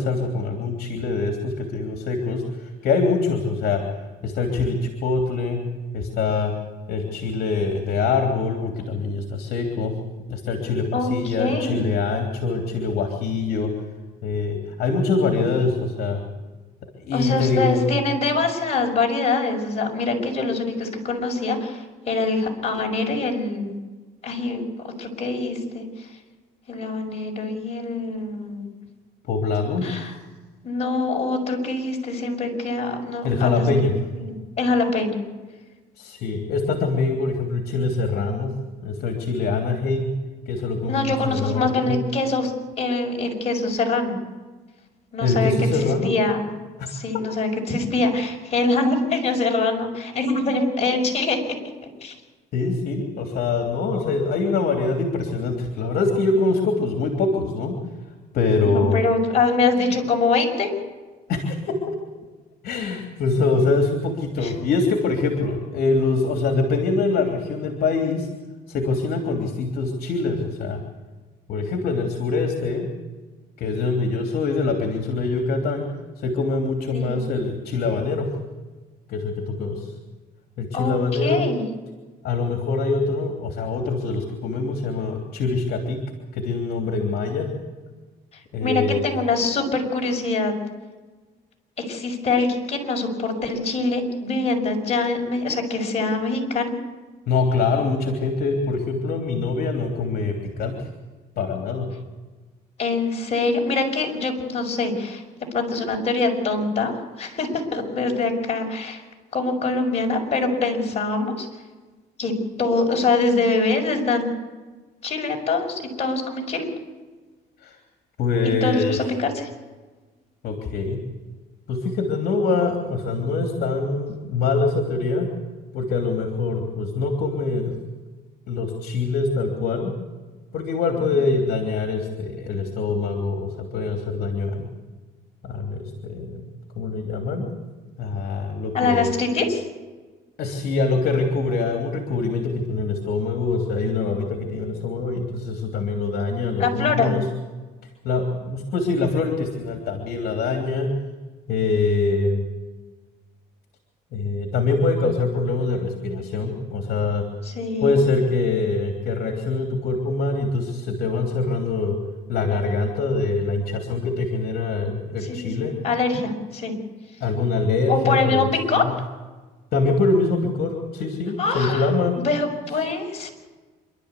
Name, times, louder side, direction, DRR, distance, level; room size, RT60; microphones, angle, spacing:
voice 1, 0.0-3.8 4.2-5.6 5.9-6.5 6.9-9.9 10.3-13.7 14.2-16.2 17.0-17.8 29.3-29.9 33.2-33.9 36.0-38.5 38.8-40.1 40.5-42.0 45.2-46.1 46.8-46.9 52.5-57.7 58.3-59.0 61.3-61.9 62.6-68.3 68.7-70.8 71.5-72.9 73.6-75.8 76.2-78.3 79.1-79.9 80.6-81.5 82.2-86.0 86.3-87.5 88.5-89.0 97.3-100.7 101.4-101.9 117.6-117.7 118.2-119.0 120.4-121.0 121.7-125.3 125.7-127.8 128.5-129.9 130.5-134.7 135.4-136.4 136.8-137.5 138.0-139.1 140.4-147.2 148.0-150.9 151.5-152.5 154.1-157.2 157.8-162.0 162.3-165.7 167.2-168.9 169.7-172.2, left 4 dB, 65° left, 3 dB, 3.1 m, -24 dB
voice 2, 10.9-11.8 17.1-23.8 24.2-24.7 25.0-26.1 26.7-28.7 29.8-30.1 30.6-33.7 34.2-34.3 34.6-35.2 40.9-42.5 42.8-44.2 45.1-45.5 46.0-46.4 46.9-51.4 52.0-52.1 58.6-60.7 64.4-64.5 76.9-77.2 80.7-81.6 88.6-90.5 91.9-96.7 102.8-105.2 105.5-109.0 109.3-111.5 112.2-112.3 112.6-114.3 115.0-116.7 118.6-119.5 131.0-131.1 138.7-139.7 146.6-147.1 157.4-157.9 165.2-166.7 167.9-168.8 171.4-171.9 172.2-173.3, left 3 dB, 40° left, 1 dB, 5.7 m, -24 dB
27.0 x 12.5 x 8.4 m, 1.3 s
cardioid pair, 110°, 17 cm